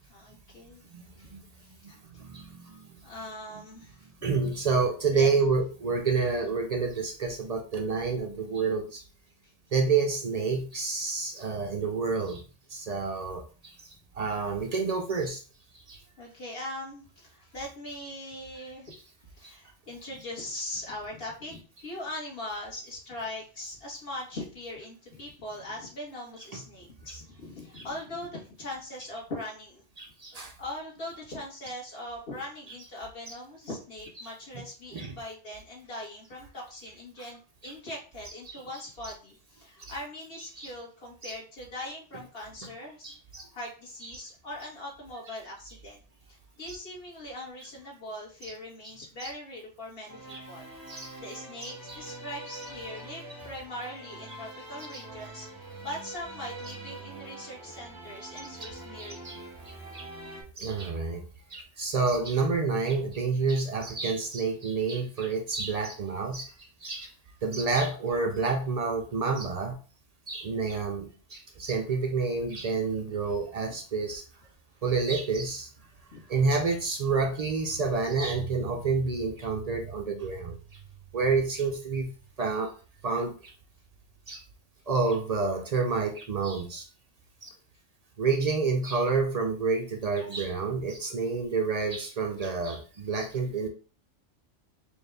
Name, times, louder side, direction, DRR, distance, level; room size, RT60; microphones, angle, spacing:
voice 1, 0.1-0.9 1.2-2.2 3.0-4.5 5.1-5.3 9.4-9.5 16.2-18.9 19.3-29.8 30.3-43.1 43.5-46.0 46.3-50.7 51.0-59.4 76.1-76.2, left 1 dB, 50° left, -4 dB, 1.6 m, -41 dB
voice 2, 1.8-2.9 3.6-3.7 4.2-9.0 9.7-12.4 12.7-13.7 14.2-15.4 15.9-16.0 27.8-27.9 30.0-30.5 34.9-35.2 37.6-37.7 38.5-38.6 39.8-39.9 40.6-40.7 41.2-41.3 43.0-43.5 44.1-44.2 48.4-48.5 49.2-49.3 50.3-50.4 50.9-51.1 51.6-52.0 58.6-58.7 59.0-59.4 59.7-60.1 60.6-61.2 61.5-66.5 66.8-67.1 67.4-69.8 70.3-74.2 74.8-75.7 76.3-80.6 81.1-82.1 82.4-82.7 83.0-83.5 84.3-84.4 84.9-86.9 87.4-87.5 88.2-93.7, right 4 dB, 55° right, 3 dB, 0.4 m, -29 dB
Beautiful String Music, 50.1-60.4, right 2 dB, 20° right, 0.7 m, -44 dB
4.5 x 2.4 x 3.2 m, 0.37 s
omnidirectional pair, 1.2 m